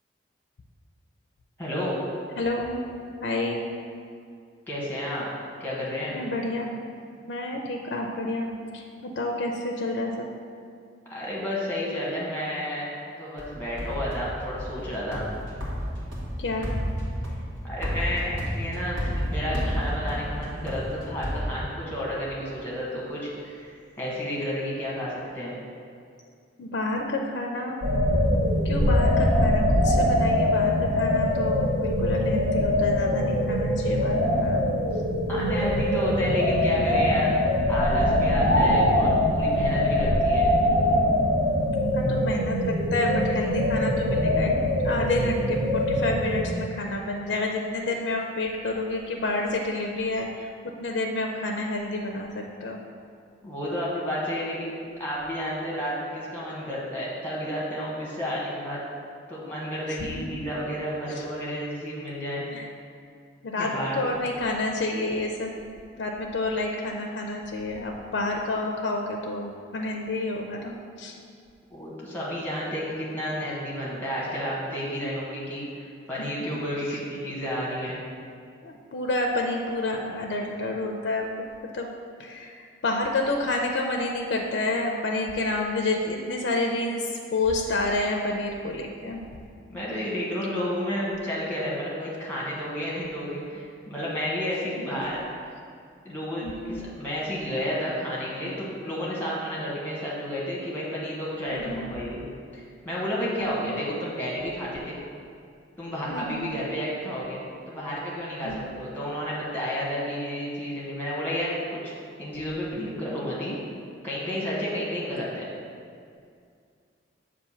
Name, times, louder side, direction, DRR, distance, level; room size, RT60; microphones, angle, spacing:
voice 1, 1.6-2.0 4.7-5.3 5.6-6.2 11.1-12.9 13.2-15.2 17.6-23.7 24.0-25.6 35.3-37.3 37.7-40.5 53.4-54.7 55.0-58.8 59.3-62.5 63.6-64.1 71.7-78.0 89.7-95.2 96.0-102.2 102.5-105.0 105.8-107.4 107.7-111.9 112.2-113.6 114.0-115.5, equal, 10° left, -6 dB, 1.1 m, -31 dB
voice 2, 2.4-2.8 3.2-3.6 6.1-6.7 7.3-10.3 16.4-16.7 26.6-27.8 28.6-34.6 41.9-44.5 44.8-50.5 50.8-52.8 60.1-60.3 61.1-61.2 62.5-62.7 63.4-65.5 66.0-71.2 76.9-77.0 78.6-81.9 82.2-89.2 94.9-95.0 96.4-96.9 101.5-102.0 103.3-103.9 106.1-106.5 108.4-108.7, left 2 dB, 60° left, 1 dB, 0.4 m, -29 dB
sound 1, 13.4-22.2, equal, 80° right, 1.2 m, -32 dB
sound 2, 27.8-46.4, left 1 dB, 60° right, 0.8 m, -23 dB
6.6 x 2.6 x 5.5 m, 2.3 s
head